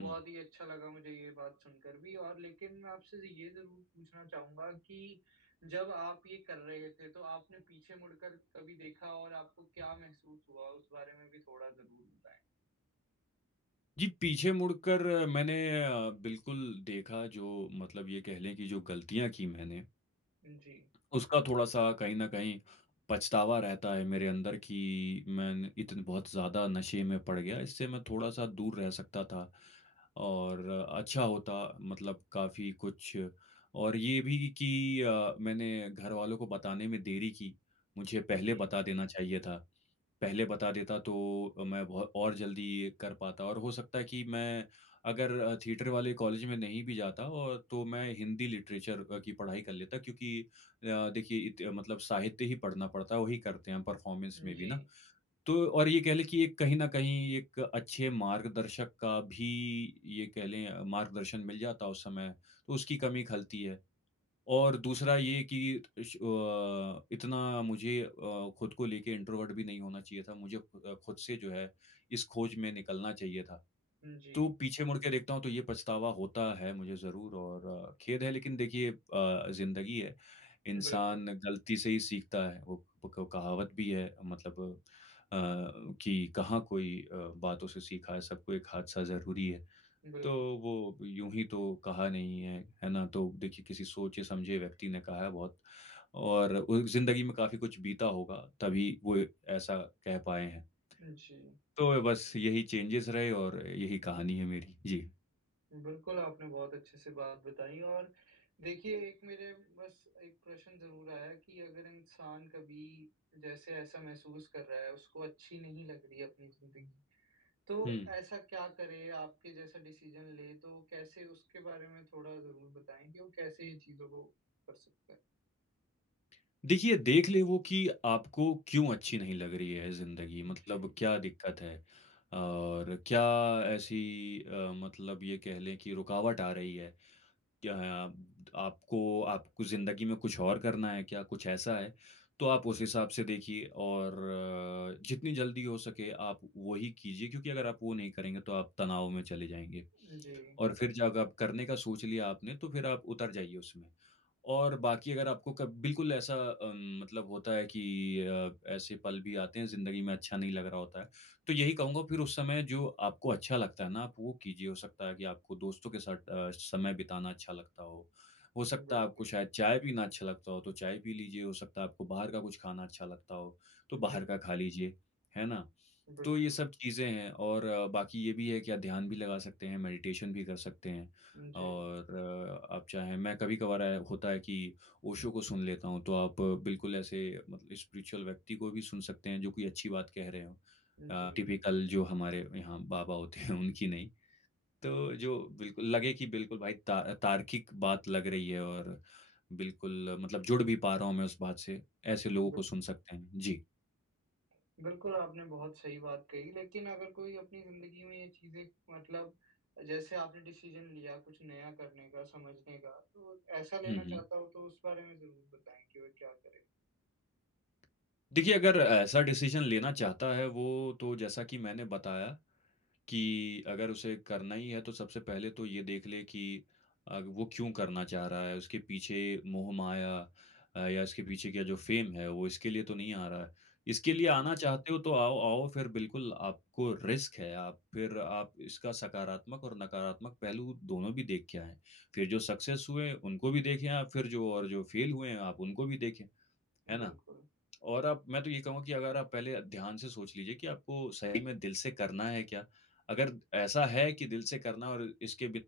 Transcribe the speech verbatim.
हुँ। बहुत ही अच्छा लगा मुझे ये बात सुनकर भी और लेकिन मैं आपसे ये ज़रूर पूछना चाहूँगा कि जब आप ये कर रहे थे, तो आपने पीछे मुड़कर कभी देखा और आपको क्या महसूस हुआ? उस बारे में भी थोड़ा ज़रूर बताएँ। जी, पीछे मुड़कर मैंने अ, बिल्कुल देखा जो मतलब ये कह लें कि जो गलतियाँ की मैंने जी। उसका थोड़ा-सा कहीं न कहीं पछतावा रहता है मेरे अंदर कि मैं इतने बहुत ज़्यादा नशे में पड़ गया, इससे मैं थोड़ा-सा दूर रह सकता था और अच्छा होता मतलब काफ़ी कुछ और ये भी कि अ, मैंने घरवालों को बताने में देरी की, मुझे पहले जी। बता देना चाहिए था। पहले बता देता तो मैं बहुत और जल्दी कर पाता और हो सकता है कि मैं अगर अ, थिएटर वाले कॉलेज में नहीं भी जाता और तो मैं हिंदी लिटरेचर अ, की पढ़ाई कर लेता क्योंकि अ, देखिए इत मतलब साहित्य ही पढ़ना पड़ता है, वही करते हैं परफ़ॉर्मेंस में भी ना। जी। तो और ये कह लें कि एक कहीं न कहीं एक अच्छे मार्गदर्शक का भी ये कह लें मार्गदर्शन मिल जाता उस समय, तो उसकी कमी खलती है। और दूसरा ये कि श अ, इतना मुझे अ, खुद को लेके इंट्रोवर्ट भी नहीं होना चाहिए था। मुझे अ, खुद से जो है इस खोज में निकलना चाहिए था। तो जी। पीछे मुड़ के देखता हूँ तो ये पछतावा होता है मुझे ज़रूर और अ, खेद है लेकिन देखिए अ, ज़िंदगी है, इंसान बिल्कुल। गलती से ही सीखता है। वो क कहावत भी है मतलब अ, कि कहाँ कोई अ, बातों से सीखा है, सबको एक हादसा ज़रूरी है। तो बिल्कुल। वो यूँ ही तो कहा नहीं है, है ना? तो देखिए किसी सोचे-समझे व्यक्ति ने कहा है बहुत और उ ज़िंदगी में काफ़ी कुछ बीता होगा, तभी वो ऐसा कह पाए हैं। जी। तो बस यही चेंजेज़ रहे और यही कहानी है मेरी। जी। बिल्कुल, आपने बहुत अच्छे से बात बताई और देखिए एक मेरे बस एक प्रश्न ज़रूर आया कि अगर इंसान कभी जैसे ऐसा महसूस कर रहा है, उसको अच्छी नहीं लग रही है अपनी ज़िंदगी, तो हुँ। ऐसा क्या करे आपके जैसा डिसीज़न ले, तो कैसे उसके बारे में थोड़ा ज़रूर बताएँ कि वो कैसे ये चीज़ों को कर सकता है? देखिए, देख ले वो कि आपको क्यों अच्छी नहीं लग रही है ज़िंदगी, मतलब जी। क्या दिक्कत है? और क्या ऐसी अ, मतलब ये कह लें कि रुकावट आ रही है? क्या आपको आपको ज़िंदगी में कुछ और करना है क्या? कुछ ऐसा है? तो आप उस हिसाब से देखिए और अ, जितनी जल्दी हो सके आप वही कीजिए क्योंकि अगर आप वो नहीं करेंगे तो आप तनाव में चले जाएँगे। जी। और फिर जब आप करने का सोच लिया आपने तो फिर आप उतर जाइए उसमें। और बाकी अगर आपको कब बिल्कुल ऐसा अ, मतलब होता है कि अ, ऐसे पल भी आते हैं ज़िंदगी में अच्छा नहीं लग रहा होता है, तो यही कहूँगा फिर उस समय जो आपको अच्छा लगता है ना, आप वो कीजिए। हो सकता है कि आपको दोस्तों के साथ अ, समय बिताना अच्छा लगता हो। हो सकता है आपको बिल्कुल। शायद चाय पीना अच्छा लगता हो, तो चाय पी लीजिए। हो सकता है आपको बाहर का कुछ खाना अच्छा लगता हो, तो बाहर जी। का खा लीजिए, है ना? तो ये बिल्कुल। सब चीज़ें हैं और अ, बाकी ये भी है कि आप ध्यान भी लगा सकते हैं, मेडिटेशन भी कर सकते हैं जी। और अ, आप चाहें मैं कभी-कभार अ, होता है कि ओशो को सुन लेता हूँ, तो आप बिल्कुल ऐसे मतलब स्पिरिचुअल व्यक्ति को भी सुन सकते हैं, जो कोई अच्छी बात कह रहे हों। अ, जी। टिपिकल जो हमारे यहाँ बाबा होते हैं, उनकी नहीं। तो जो बिल्कुल लगे कि बिल्कुल भाई ता तार्किक बात लग रही है और बिल्कुल मतलब जुड़ भी पा रहा हूँ मैं उस बात से, ऐसे लोगों को सुन सकते हैं। जी। बिल्कुल, आपने बहुत सही बात कही, लेकिन अगर कोई अपनी ज़िंदगी में ये चीज़ें मतलब जैसे आपने डिसीज़न लिया कुछ नया करने का, समझने का, तो ऐसा हुँ, लेना हुँ। चाहता हो तो उस बारे में ज़रूर बताएँ कि वो क्या करे? देखिए, अगर ऐसा डिसीज़न लेना चाहता है वो तो जैसा कि मैंने बताया कि अगर उसे करना ही है तो सबसे पहले तो ये देख ले कि अ, वो क्यों करना चाह रहा है? उसके पीछे मोह-माया अ, या इसके पीछे क्या जो फ़ेम है वो इसके लिए तो नहीं आ रहा है। इसके लिए जी। आना चाहते हो तो आओ, आओ फिर बिल्कुल आपको रिस्क है, आप फिर आप इसका सकारात्मक और नकारात्मक पहलू दोनों भी देख के आएँ। फिर जो सक्सेस हुए उनको भी देखें आप, फिर जो और जो फेल हुए हैं आप उनको भी देखें, है ना? बिल्कुल। और आप मैं तो ये कहूँगा कि अगर आप पहले ध्यान से सोच लीजिए कि आपको सही में दिल से करना है क्या? अगर ऐसा है कि दिल से करना और इसके बिना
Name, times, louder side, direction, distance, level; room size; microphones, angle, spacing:
voice 1, 0.0-12.4 20.4-20.9 38.3-38.7 53.4-53.5 54.3-54.9 74.0-74.5 80.7-81.2 90.0-90.3 101.0-101.6 105.7-113.1 113.3-117.0 117.3-124.3 124.7-125.2 130.4-130.9 149.9-150.6 168.7-169.3 173.9-174.3 176.1-176.6 181.3-181.8 191.0-191.5 202.4-202.6 204.8-209.3 209.8-216.3 234.1-234.5 246.9-247.4, right 4 dB, 70° right, 2.0 m, -45 dB
voice 2, 14.0-19.9 21.1-22.8 23.1-29.8 30.2-33.3 33.7-37.5 38.0-39.6 40.2-54.8 55.5-62.3 62.7-63.8 64.5-71.7 72.1-73.6 74.3-82.8 83.1-89.6 90.2-100.6 101.8-105.1 117.8-118.0 126.6-136.9 137.6-149.8 150.6-153.9 154.4-173.5 173.9-174.9 175.3-175.6 176.2-190.5 191.1-194.1 194.8-203.6 213.9-214.2 218.3-222.4 223.1-226.6 227.1-233.5 233.9-246.1 246.9-247.1 247.8-252.6 253.1-255.6, left 2 dB, 30° left, 0.8 m, -35 dB
4.8 x 2.3 x 3.0 m
head